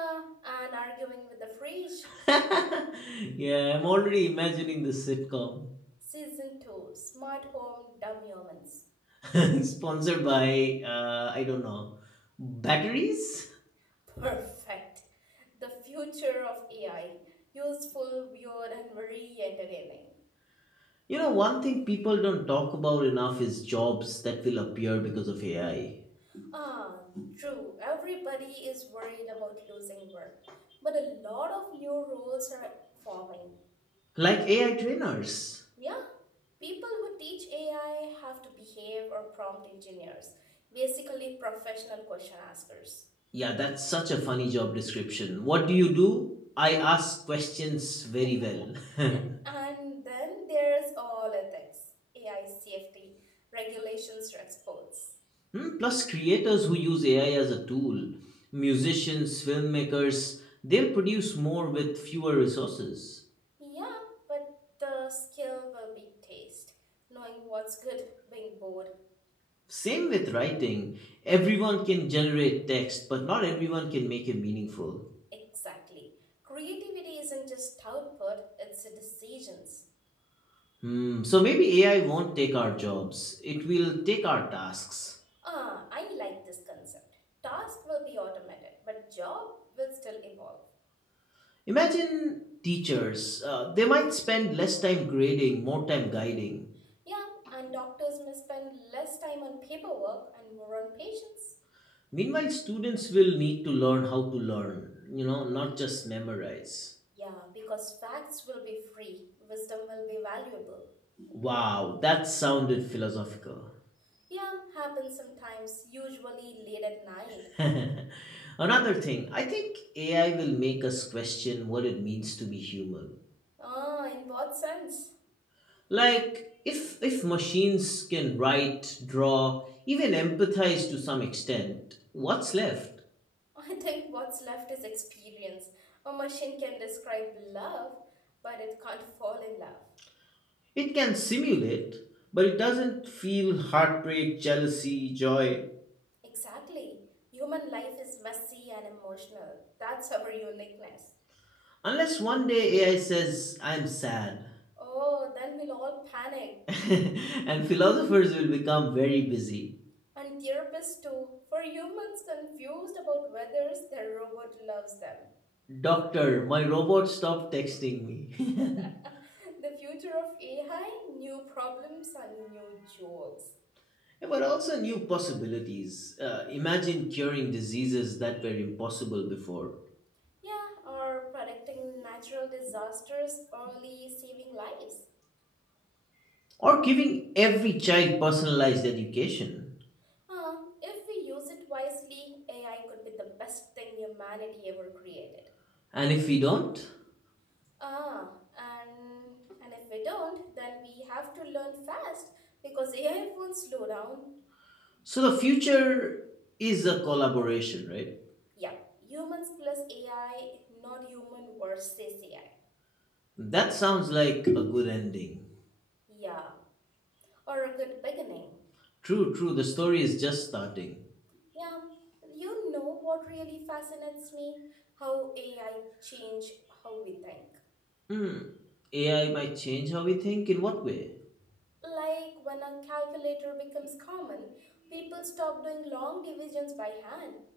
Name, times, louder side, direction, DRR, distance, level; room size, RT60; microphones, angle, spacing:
voice 1, 0.0-2.1 6.1-8.6 14.1-14.9 15.3-20.1 26.3-27.1 27.4-30.3 30.8-32.7 33.0-33.5 35.8-36.1 36.6-43.0 48.9-51.7 52.1-53.1 53.5-54.9 63.6-64.4 64.8-66.6 67.1-68.9 75.3-76.1 76.4-79.6 85.4-86.9 87.4-90.6 97.1-101.4 107.1-110.8 114.3-117.4 123.6-125.1 133.5-138.0 138.4-139.8 146.2-147.0 147.3-151.0 154.8-156.5 160.1-165.2 168.6-173.4 180.4-184.9 190.3-195.4 197.8-204.3 208.6-212.4 216.1-216.6 217.5-218.5 221.5-221.9 222.2-224.6 225.0-227.4 231.8-237.4, right 1 dB, 25° right, 0 dB, 5.0 m, -38 dB
voice 2, 2.3-5.7 9.2-11.8 12.4-13.4 21.1-25.9 26.3-26.5 34.2-35.6 43.3-46.3 46.6-49.2 55.5-58.1 58.5-60.3 60.6-63.2 69.7-75.0 80.8-85.1 91.7-92.3 92.6-96.7 102.1-106.9 111.2-113.7 117.5-119.7 119.9-123.1 125.9-126.3 126.7-129.6 129.9-131.8 132.1-132.9 140.8-141.8 142.3-145.6 151.8-154.4 156.7-159.7 165.7-168.9 174.2-179.7 186.6-189.7 195.9-196.9 205.1-206.1 206.6-208.1 213.4-215.4 219.0-220.9 228.1-228.4 228.9-231.0, equal, ahead, -3 dB, 1.9 m, -28 dB
17.5 x 8.0 x 5.0 m, 0.62 s
head